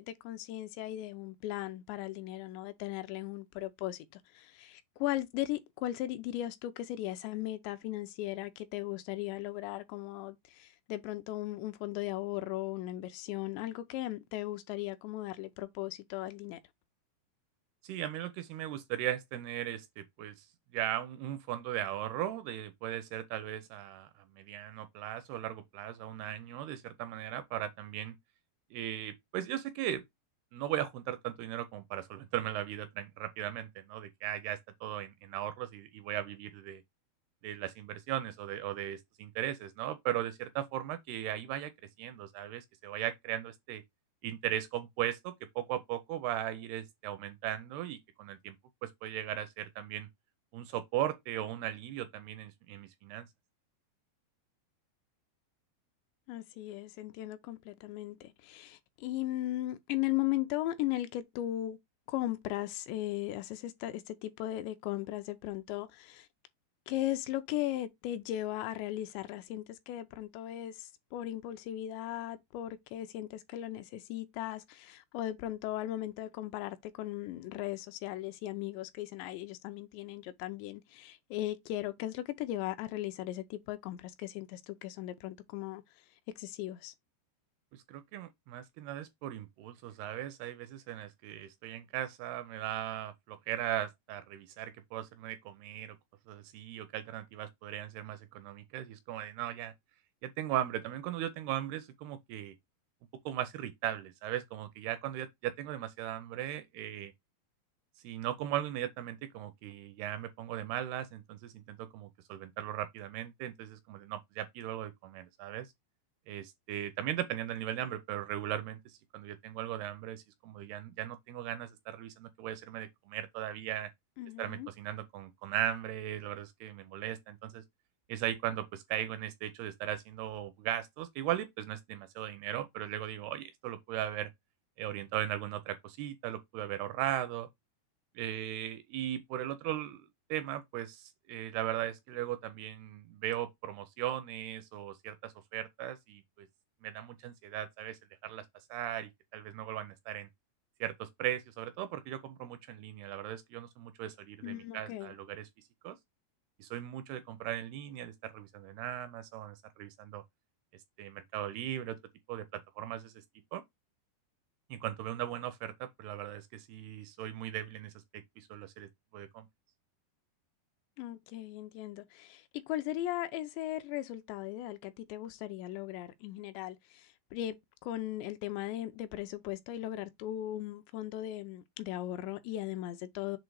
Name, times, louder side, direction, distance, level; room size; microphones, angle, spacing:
voice 1, 0.0-16.6 56.3-61.8 62.1-66.3 66.9-85.8 86.4-86.9 124.2-124.7 154.4-155.1 171.0-177.6 177.8-183.4, left 14 dB, 85° left, 2.9 m, -37 dB
voice 2, 17.8-20.5 20.7-24.1 24.4-28.2 28.7-30.0 30.5-36.8 37.4-41.7 42.0-43.8 44.2-48.6 48.8-50.1 50.5-53.3 87.7-96.0 96.3-99.7 100.2-102.6 103.3-107.1 108.0-115.7 116.3-118.8 119.1-123.9 124.4-127.6 128.1-134.3 134.8-137.5 138.2-140.1 140.3-146.5 146.8-148.5 148.7-150.3 150.8-155.5 155.8-156.0 156.6-160.2 161.0-162.0 162.3-163.1 163.5-163.6 164.7-169.5, right 12 dB, 80° right, 2.4 m, -38 dB
7.5 x 2.8 x 4.6 m
omnidirectional pair, 5.0 m